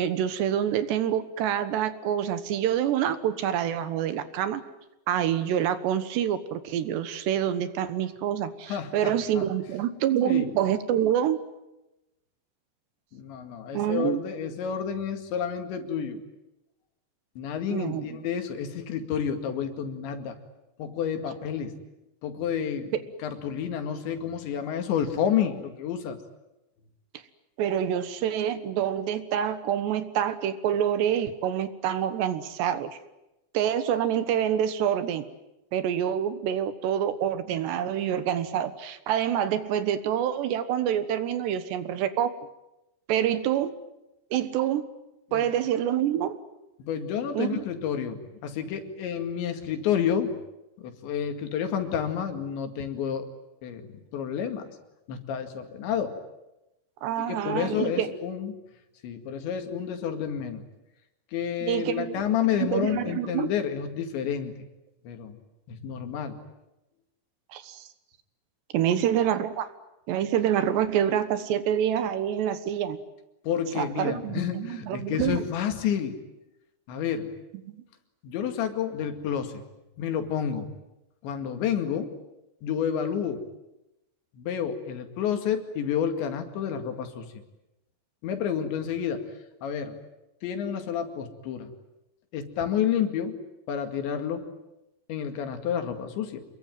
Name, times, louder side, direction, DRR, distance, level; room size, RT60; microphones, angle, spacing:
voice 1, 0.0-4.6 5.1-11.4 13.7-14.2 17.7-18.2 27.6-33.0 33.5-35.2 35.7-42.3 43.1-43.7 44.3-44.8 45.3-46.4 47.3-47.6 57.0-58.1 61.6-62.2 62.6-63.5 67.5-67.9 68.7-69.7 70.1-73.0 73.8-75.5 77.7-77.8, right 10 dB, 75° right, 12 dB, 3.4 m, -27 dB
voice 2, 8.7-9.5 10.3-10.5 13.1-16.2 17.4-20.4 20.8-21.7 22.2-22.9 23.2-26.2 45.3-45.5 46.8-50.3 50.8-53.3 53.6-54.7 55.1-56.2 57.3-58.5 59.0-60.6 61.3-64.5 65.0-65.4 65.7-66.4 73.4-76.2 76.9-77.3 78.2-79.6 80.0-80.7 81.2-82.1 82.6-83.4 84.3-87.3 88.2-89.3 89.6-90.0 90.4-91.7 92.3-93.4 93.7-94.5 95.1-96.4, left 8 dB, 80° left, 6 dB, 4.5 m, -30 dB
27.5 x 22.0 x 9.2 m, 0.94 s
omnidirectional pair, 5.1 m